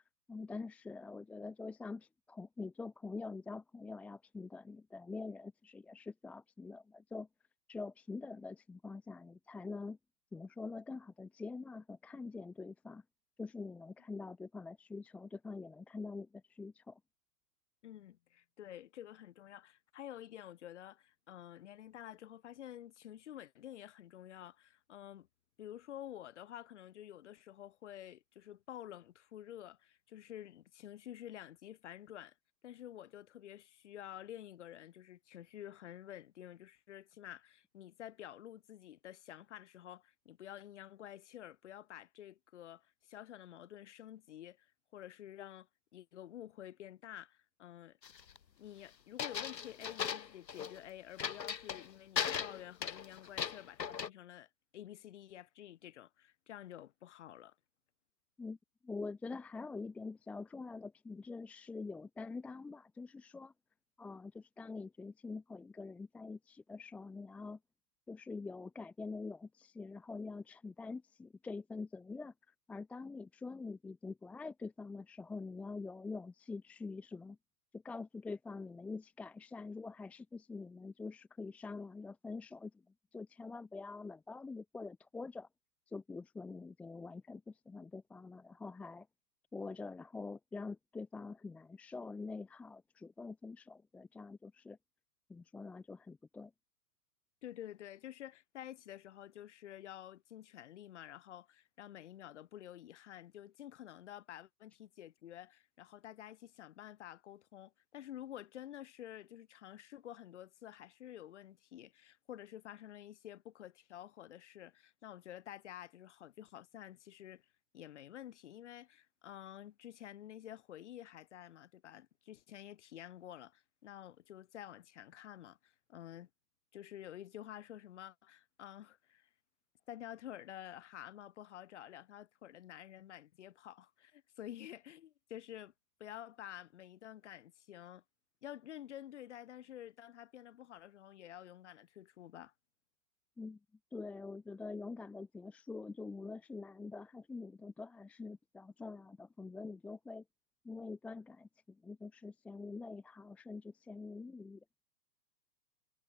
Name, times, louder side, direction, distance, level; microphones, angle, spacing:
voice 1, 0.3-7.3 7.7-10.0 10.3-13.0 13.4-17.0 58.4-58.6 58.8-63.5 64.0-67.6 68.1-77.4 77.7-82.7 83.1-85.5 85.9-89.1 89.5-94.8 95.3-96.5 143.4-143.6 143.9-150.2 150.6-154.6, left 4 dB, 5° left, 1.1 m, -45 dB
voice 2, 17.8-25.3 25.6-32.3 32.6-48.0 48.6-57.5 97.4-117.4 117.7-126.3 126.7-129.3 129.9-135.7 136.0-138.0 138.4-142.5, left 12 dB, 45° left, 7.6 m, -50 dB
sound 1, 48.0-48.4 49.2-50.8 51.2-51.9 52.2-54.1, left 7 dB, 80° left, 5.3 m, -38 dB
hypercardioid pair, 170°, 49 cm